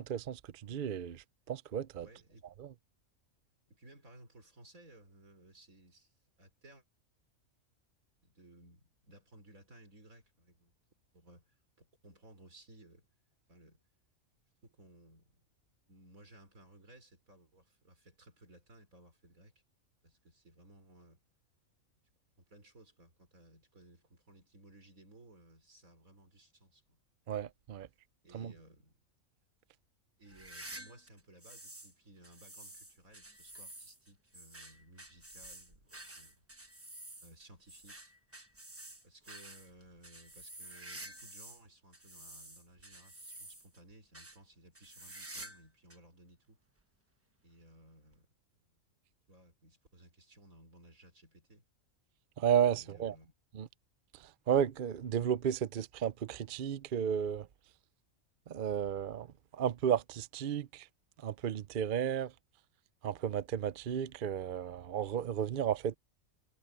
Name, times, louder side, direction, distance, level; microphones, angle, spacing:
voice 1, 0.0-2.1 2.6-2.7 27.3-27.9 28.3-28.5 52.4-53.2 53.5-53.7 54.1-57.5 58.5-59.3 59.5-60.9 61.2-62.3 63.0-66.0, right 9 dB, 50° right, 0.7 m, -33 dB
voice 2, 2.0-2.5 3.7-6.8 8.2-10.7 11.1-13.1 13.5-13.8 14.6-15.4 15.9-19.5 20.0-21.2 22.4-27.0 28.2-29.0 30.2-36.4 37.2-38.1 39.0-46.6 47.4-48.3 48.5-48.8 49.3-51.7 52.7-53.3, right 1 dB, 90° right, 5.8 m, -59 dB
sound 1, 30.3-31.9 32.2-41.6 41.9-43.8 44.1-44.4 44.7-45.6 45.9-46.0 46.8-46.9 48.1-48.2, right 1 dB, 10° right, 1.0 m, -50 dB
omnidirectional pair, 1.4 m